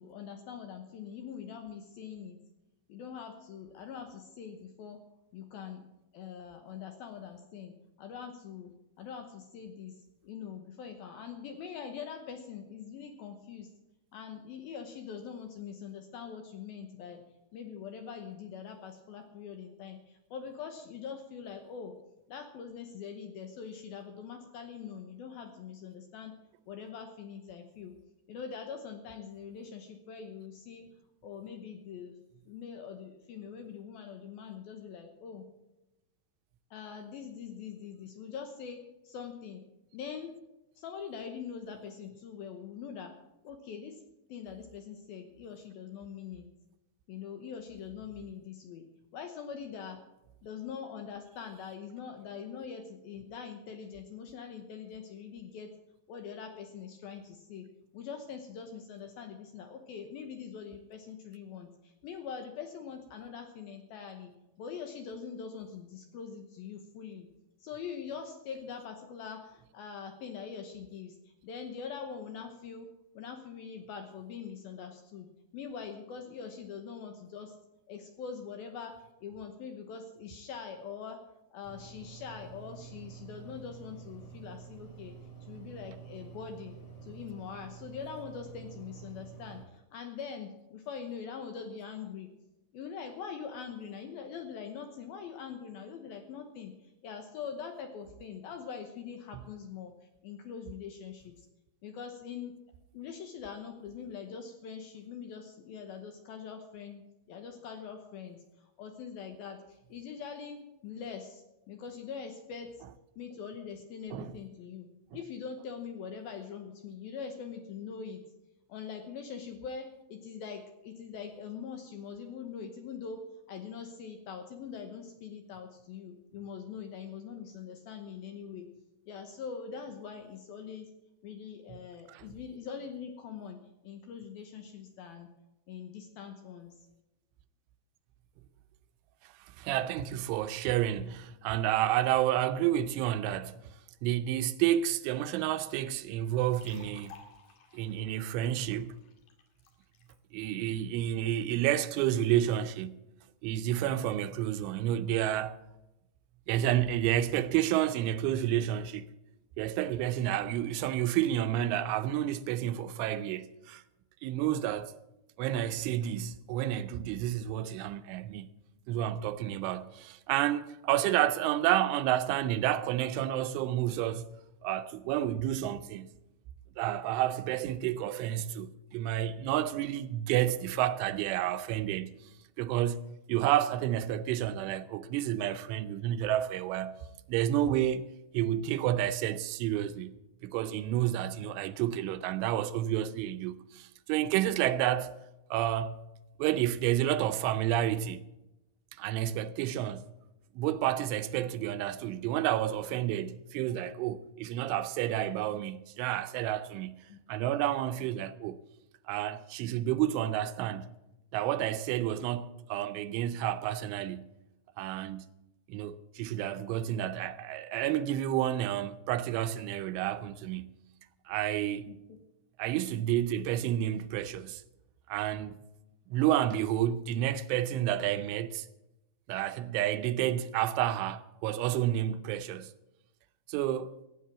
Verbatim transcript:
to understand what I'm feeling, even without me saying it. You don't have to, I don't have to say it before you can uh, understand what I'm saying. I don't have to, I don't have to say this, you know, before you can. And the, maybe the other person is really confused, and he, he or she does not want to misunderstand what you meant by maybe whatever you did at that particular period in time. But because you just feel like, oh, that closeness is already there, so you should have automatically known. You don't have to misunderstand whatever feelings I feel. You know, there are just sometimes in a relationship where you see, or maybe the male or the female, maybe the woman or the man will just be like, oh, uh, this, this, this, this, this. We'll just say something. Then somebody that already knows that person too well will know that, okay, this thing that this person said, he or she does not mean it. You know, he or she does not mean it this way. Why somebody that does not understand, that is not that is not yet in, that intelligent, emotionally intelligent to really get what the other person is trying to say, we just tend to just misunderstand the person that, okay, maybe this is what the person truly wants. Meanwhile, the person wants another thing entirely, but he or she doesn't just want to disclose it to you fully. So you, you just take that particular uh, thing that he or she gives. Then the other one will now feel will now feel really bad for being misunderstood. Meanwhile, because he or she does not want to just expose whatever he wants, maybe because he's shy, or uh, she's shy, or she she does not just want to feel as if, okay, she will be like a body to him or her. So the other one just tend to misunderstand, and then before you know it, that one will just be angry. You will be like, why are you angry now? You just be like, nothing. Why are you angry now? You'll be like, nothing. Yeah, so that type of thing, that's why it really happens more in close relationships. Because in relationships that are not close, maybe like just friendship, maybe just, yeah, they're just casual friends, yeah, just casual friends, or things like that, it's usually less, because you don't expect me to already explain everything to you. If you don't tell me whatever is wrong with me, you don't expect me to know it. Unlike relationship where it is like it is like a must, you must even know it, even though I do not say it out, even though I don't spell it out to you, you must know it, and you must not misunderstand me in any way. Yeah, so that's why it's always really uh it's really it's always really common in close relationships than in distant ones. Yeah, thank you for sharing, and uh, and I will agree with you on that. The the stakes, the emotional stakes involved in a in, in a friendship, i- i- in a, a less close relationship, is different from a close one. You know, there are there's an the expectations in a close relationship. You expect the person that you some you feel in your mind that I've known this person for five years. He knows that when I say this or when I do this, this is what I'm, I mean. This is what I'm talking about. And I'll say that um that understanding, that connection also moves us uh, to when we do some things that perhaps the person take offense to. You might not really get the fact that they are offended, because you have certain expectations that, like, okay, this is my friend, we've known each other for a while. There's no way he would take what I said seriously, because he knows that, you know, I joke a lot, and that was obviously a joke. So in cases like that, uh, where if there's a lot of familiarity and expectations, both parties expect to be understood. The one that was offended feels like, oh, you should not have said that about me. She should not have said that to me. And the other one feels like, oh, uh, she should be able to understand that what I said was not um, against her personally. And, you know, she should have gotten that. I, I, let me give you one um, practical scenario that happened to me. I I used to date a person named Precious. And lo and behold, the next person that I met, that I, that I dated after her, was also named Precious. So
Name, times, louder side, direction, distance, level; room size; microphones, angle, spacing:
voice 1, 0.0-2.4 2.9-5.0 5.3-5.8 6.1-13.7 14.1-17.2 17.5-22.0 22.3-26.4 26.7-27.9 28.3-30.9 31.2-32.2 32.5-35.5 36.7-39.6 39.9-40.4 40.8-43.2 43.4-44.0 44.3-46.5 47.1-48.9 49.1-50.0 50.4-55.7 56.1-57.7 57.9-64.3 64.6-67.3 67.6-72.9 73.1-75.3 75.5-77.6 77.9-81.2 81.5-92.3 92.7-101.5 101.8-102.6 102.9-112.8 113.2-118.2 118.7-128.7 129.1-130.9 131.2-135.3 135.7-136.9 207.1-207.3 221.9-222.2, left 7 dB, 75° left, 2.3 m, -43 dB
sound 1, 81.6-89.6, right 7 dB, 40° left, 3.0 m, -49 dB
voice 2, 139.6-143.6 144.0-147.1 147.7-148.9 150.3-153.0 153.4-155.6 156.5-159.0 159.6-163.8 164.2-165.0 165.4-168.5 168.9-174.3 174.6-176.1 176.8-182.2 182.6-183.0 183.3-187.0 187.3-188.1 188.3-190.2 190.4-195.2 195.5-196.0 196.4-198.3 199.0-200.0 200.6-208.6 209.1-210.9 211.3-214.3 214.8-215.3 215.7-220.7 221.3-221.9 222.6-224.6 225.1-225.6 226.1-228.7 229.3-232.7 233.5-234.0, right 12 dB, 85° right, 3.2 m, -30 dB
sound 2, 146.3-150.2, left 6 dB, 55° left, 3.4 m, -56 dB
15.5 x 9.1 x 7.3 m
omnidirectional pair, 5.4 m